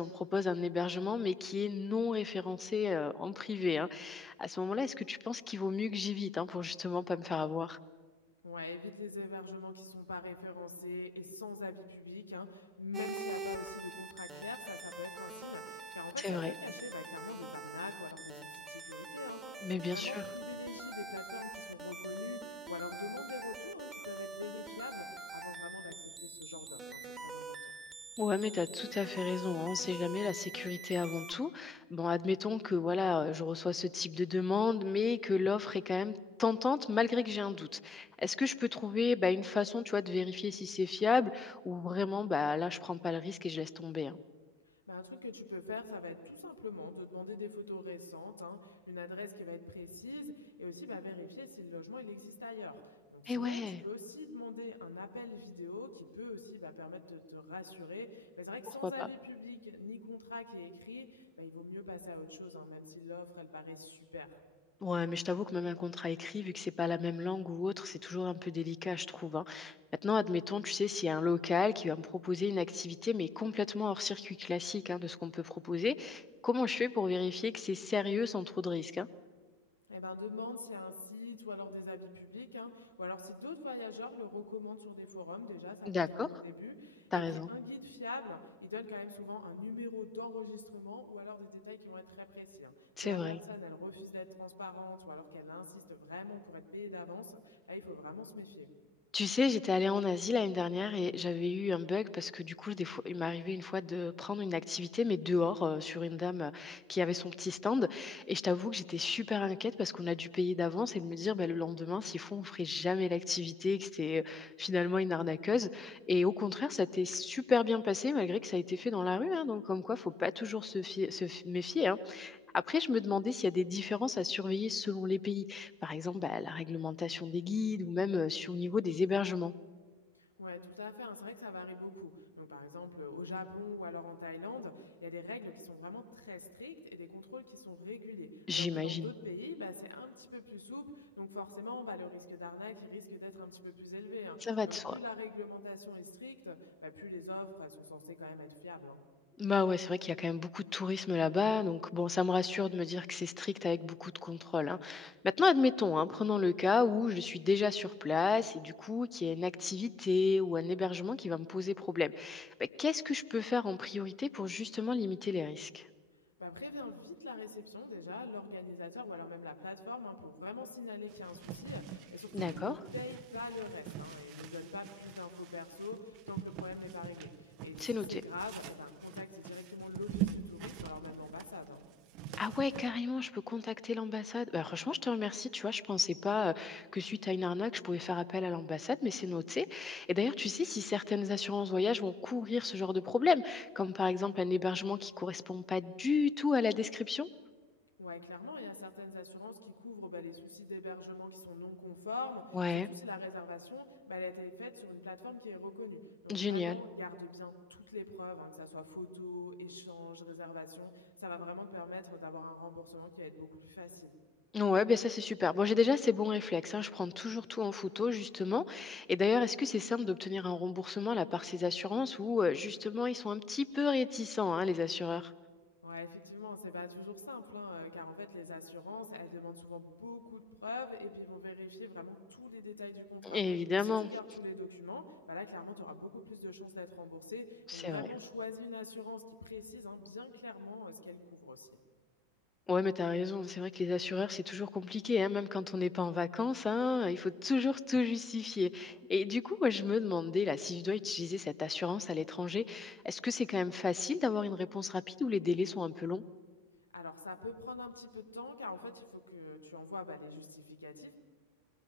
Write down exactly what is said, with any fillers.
on propose un hébergement, mais qui est non référencé, heu, en privé, hein. À ce moment-là, est-ce que tu penses qu'il vaut mieux que j'évite, hein, pour justement pas me faire avoir? Ouais, évite les hébergements qui sont pas référencés et sans avis public, hein, même s'il n'y a pas aussi de contrat clair, ça, ça peut être un signe, car en fait, C'est ça peut vrai, cacher bah, clairement des arnaques ou alors des soucis de sécurité, hein. mais bien Donc, sûr. privilégie des plateformes qui sont reconnues ou alors demande des retours hein, qui peuvent être vérifiables avant vraiment d'accepter ce genre d'offre, hein, c'est très important. Ouais, mais tu as tout à fait raison, hein, on sait jamais, la sécurité avant tout. Bon, admettons que voilà, heu, je reçois ce type de demande, mais que l'offre est quand même tentante malgré que j'ai un doute. Est-ce que je peux trouver, bah, une façon, tu vois, de vérifier si c'est fiable ou vraiment, bah, là, je prends pas le risque et je laisse tomber, hein? Bah, un truc que tu peux faire, ça va être tout simplement de demander des photos récentes, hein, une adresse qui va être précise et aussi bah, vérifier si le logement il existe ailleurs. Donc Eh sinon, tu ouais, peux aussi demander un appel vidéo qui peut aussi bah, permettre de te rassurer. Mais c'est vrai que pourquoi sans pas? avis public ni contrat qui est écrit, bah, il vaut mieux passer à autre chose, hein, même si l'offre elle paraît super. Ouais, mais je t'avoue que même un contrat écrit, vu que c'est pas la même langue ou autre, c'est toujours un peu délicat, je trouve, hein. Maintenant, admettons, tu sais, s'il y a un local qui va me proposer une activité, mais complètement hors circuit classique, hein, de ce qu'on peut proposer, comment je fais pour vérifier que c'est sérieux sans trop de risques, hein? Eh ben, demande s'il y a un site ou alors des avis publics, hein, ou alors si d'autres voyageurs le recommandent sur des forums, déjà, ça peut être un bon D'accord, début. t'as Et puis raison. un guide fiable, il donne quand même souvent un numéro d'enregistrement ou alors des détails qui vont être très précis, hein. Si C'est la vrai. personne, elle refuse d'être transparente ou alors qu'elle insiste vraiment pour être payée d'avance, là, il faut vraiment se méfier. Tu sais, j'étais allée en Asie l'année dernière et j'avais eu un bug parce que du coup, des fois, il m'est arrivé une fois de prendre une activité, mais dehors, euh, sur une dame euh, qui avait son petit stand. Et je t'avoue que j'étais super inquiète parce qu'on a dû payer d'avance et de me dire, bah, le lendemain, s'il faut, on ferait jamais l'activité, que c'était euh, finalement une arnaqueuse. Et au contraire, ça s'était super bien passé malgré que ça a été fait dans la rue, hein. Donc, comme quoi, faut pas toujours se, fier- se f- méfier, hein. Après, je me demandais s'il y a des différences à surveiller selon les pays. Par exemple, bah, la réglementation des guides ou même euh, sur le niveau des hébergements. Ouais, tout à fait, hein, c'est vrai que ça varie beaucoup. Donc, par exemple, au Japon ou alors en Thaïlande, il y a des règles qui sont vraiment très strictes et des contrôles qui sont réguliers. Alors que dans J'imagine. d'autres pays, bah, c'est un petit peu plus souple. Donc, forcément, bah, le risque d'arnaque, il risque d'être un petit peu plus élevé, hein. Ça va de Donc, soi. plus la réglementation est stricte, bah, plus les offres elles sont censées quand même être fiables, hein. Bah ouais, c'est vrai qu'il y a quand même beaucoup de tourisme là-bas, donc bon, ça me rassure de me dire que c'est strict avec beaucoup de contrôle, hein. Maintenant, admettons, hein, prenons le cas où je suis déjà sur place et du coup, qu'il y a une activité ou un hébergement qui va me poser problème. Bah, qu'est-ce que je peux faire en priorité pour justement limiter les risques? Bah, préviens vite la réception déjà, l'organisateur ou alors même la plateforme hein, pour vraiment signaler qu'il y a un souci. Et surtout, ne D'accord, paye pas le reste hein, et ne donne pas plus d'infos perso tant que le problème n'est pas réglé. Et c'est si c'est noté. grave, eh ben, contacte directement l'office de tourisme ou alors même l'ambassade, hein. Ah ouais, carrément, je peux contacter l'ambassade. Bah, franchement, je te remercie. Tu vois, je pensais pas euh, que suite à une arnaque, je pouvais faire appel à l'ambassade, mais c'est noté. Et d'ailleurs, tu sais si certaines assurances voyage vont couvrir ce genre de problème, comme par exemple un hébergement qui correspond pas du tout à la description? Ouais, clairement, il y a certaines assurances qui couvrent bah, les soucis d'hébergement qui sont non conformes, Ouais, surtout si la réservation bah, elle a été faite sur une plateforme qui est reconnue. Donc génial. vraiment, garde bien toutes les preuves, hein, que ce soit photo, échange, réservation. Ça va vraiment te permettre d'avoir un remboursement qui va être beaucoup plus facile. Ouais, ben ça c'est super. Bon, j'ai déjà ces bons réflexes, hein. Je prends toujours tout en photo, justement. Et d'ailleurs, est-ce que c'est simple d'obtenir un remboursement là par ces assurances ou euh, justement ils sont un petit peu réticents, hein, les assureurs? Ouais, effectivement, c'est pas toujours simple, hein, euh, car en fait, les assurances, elles demandent souvent beaucoup de preuves et puis ils vont vérifier vraiment tous les détails du contrat. Donc, si tu Évidemment, gardes tous les documents, bah là, clairement, tu auras beaucoup plus de chances d'être remboursé. Donc, c'est vrai. vraiment, choisis une assurance qui précise hein, bien clairement euh, ce qu'elle couvre aussi. Ouais, mais tu as raison. C'est vrai que les assureurs, c'est toujours compliqué, hein, même quand on n'est pas en vacances, hein, il faut toujours tout justifier. Et du coup, moi, je me demandais, là, si je dois utiliser cette assurance à l'étranger, est-ce que c'est quand même facile d'avoir une réponse rapide ou les délais sont un peu longs? Alors, ça peut prendre un petit peu de temps, car en fait, il faut que tu envoies bah, les justificatifs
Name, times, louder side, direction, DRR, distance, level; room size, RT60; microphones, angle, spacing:
voice 1, 0.0-7.8 16.2-16.5 19.6-20.2 28.2-44.2 53.3-53.8 58.8-58.9 64.8-69.7 70.0-79.1 85.9-86.3 87.1-87.5 93.0-93.4 99.1-129.5 138.5-139.1 144.5-144.9 149.4-165.9 172.3-172.8 177.8-178.2 182.4-197.3 202.5-202.9 206.3-206.8 214.5-225.3 233.2-234.1 237.7-238.1 242.7-256.2, left 5 dB, 15° left, 16 dB, 0.8 m, -33 dB
voice 2, 8.4-27.4 44.9-64.3 79.9-98.7 130.4-144.4 144.6-149.0 166.4-177.8 178.1-181.8 198.0-214.1 225.8-233.4 233.7-241.7 256.9-261.2, left 3 dB, 75° left, 9 dB, 1.4 m, -43 dB
sound 1, 12.9-31.3, right 4 dB, 15° right, 1.7 m, -45 dB
sound 2, 171.1-182.9, right 11 dB, 40° right, 1.0 m, -44 dB
22.0 x 18.0 x 6.9 m, 1.5 s
figure-of-eight pair, 90°, 0 cm